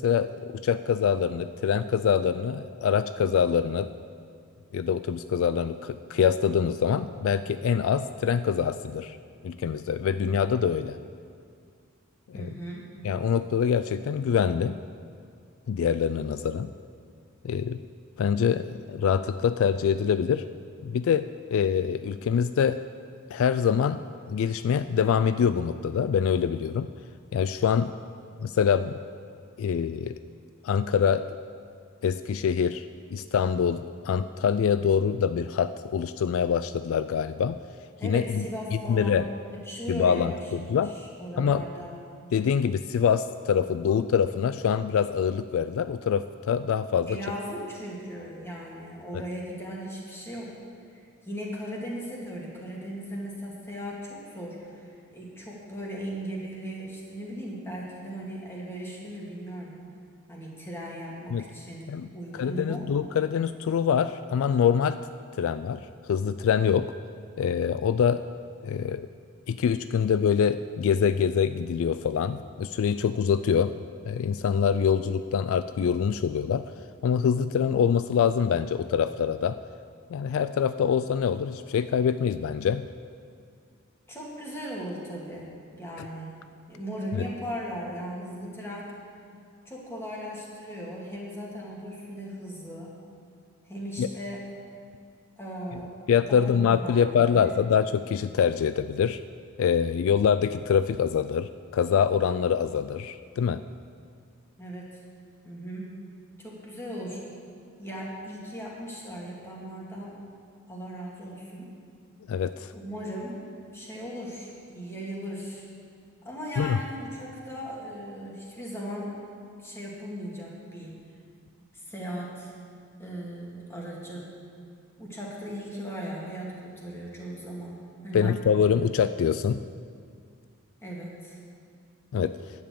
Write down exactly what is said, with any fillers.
Mesela uçak kazalarını, tren kazalarını, araç kazalarını ya da otobüs kazalarını kıyasladığımız zaman belki en az tren kazasıdır ülkemizde ve dünyada da öyle. Hı hı. Yani o noktada gerçekten güvenli diğerlerine nazaran. E, bence rahatlıkla tercih edilebilir. Bir de e, ülkemizde her zaman gelişmeye devam ediyor bu noktada. Ben öyle biliyorum. Yani şu an mesela e, Ankara, Eskişehir, İstanbul, Antalya'ya doğru da bir hat oluşturmaya başladılar galiba. Yine evet, İzmir'e bir bağlantı kurdular. Ama dediğin gibi Sivas tarafı, Doğu tarafına şu an biraz ağırlık verdiler. O tarafta daha fazla çek. Lazım çünkü yani oraya evet. giden hiçbir şey yok. Yine Karadeniz'de de öyle. Karadeniz'de mesela seyahat çok zor. E, çok böyle engebeli, işte ne bileyim belki de hani elverişli mi bilmiyorum. Hani tren yapmak evet. için uygun Karadeniz, mu? Doğu Karadeniz turu var ama normal tren var. Hızlı tren yok. E, o da iki üç günde böyle geze geze gidiliyor falan. Süreyi çok uzatıyor. E, insanlar yolculuktan artık yorulmuş oluyorlar. Ama hızlı tren olması lazım bence o taraflara da. Yani her tarafta olsa ne olur? Hiçbir şey kaybetmeyiz bence. Çok güzel olur tabii. Yani umarım evet. yaparlar. Yani hızlı tren çok kolaylaştırıyor. Hem zaten onun üstünde hızlı. Hem işte e, fiyatları da makul yaparlarsa daha çok kişi tercih edebilir. E, yollardaki trafik azalır. Kaza oranları azalır. Değil mi? Evet. Hı hı. Çok güzel olur. Yani iyi ki yapmışlar. Yapanlardan Allah razı olsun. Evet. Umarım şey olur, yayılır. Ama yani çok da e, hiçbir zaman şey yapılmayacak bir seyahat e, aracı. Uçakta iyi ki var ya, hayat kurtarıyor çoğu zaman. Benim favorim uçak diyorsun. Evet. Evet.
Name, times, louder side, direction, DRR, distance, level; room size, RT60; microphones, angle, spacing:
voice 1, 0.0-3.9 4.7-9.2 9.4-11.0 12.3-12.5 13.0-14.8 15.7-16.7 17.4-17.8 18.2-20.4 20.8-21.3 21.5-22.8 23.3-24.0 24.3-26.9 27.3-27.9 28.4-29.0 29.6-30.2 30.6-31.2 32.0-37.6 38.0-38.5 38.9-39.3 39.9-40.9 41.4-41.6 42.3-47.2 61.3-61.4 61.9-62.1 62.3-65.0 65.4-65.8 66.1-66.9 67.4-68.2 68.6-69.1 69.5-73.7 74.0-76.7 77.0-79.6 80.1-82.9 87.1-87.2 94.0-94.1 96.1-99.2 99.6-103.6 112.3-112.7 116.6-116.8 128.1-129.6 132.1-132.4, left 7 dB, 65° left, 12 dB, 0.3 m, -25 dB
voice 2, 12.3-12.9 38.0-39.2 39.5-42.0 47.1-50.5 51.2-59.8 60.3-61.8 62.1-62.9 84.1-85.5 85.7-86.4 86.7-88.9 89.7-92.9 93.7-94.4 95.4-97.5 104.6-105.0 105.4-106.0 106.4-107.3 107.8-110.2 110.7-111.7 112.7-113.4 113.7-115.7 116.2-119.2 119.6-120.9 121.9-122.5 123.0-124.4 125.0-128.4 130.8-131.4, equal, 10° left, -4 dB, 2.2 m, -37 dB
10.5 x 7.3 x 8.4 m, 2.3 s
head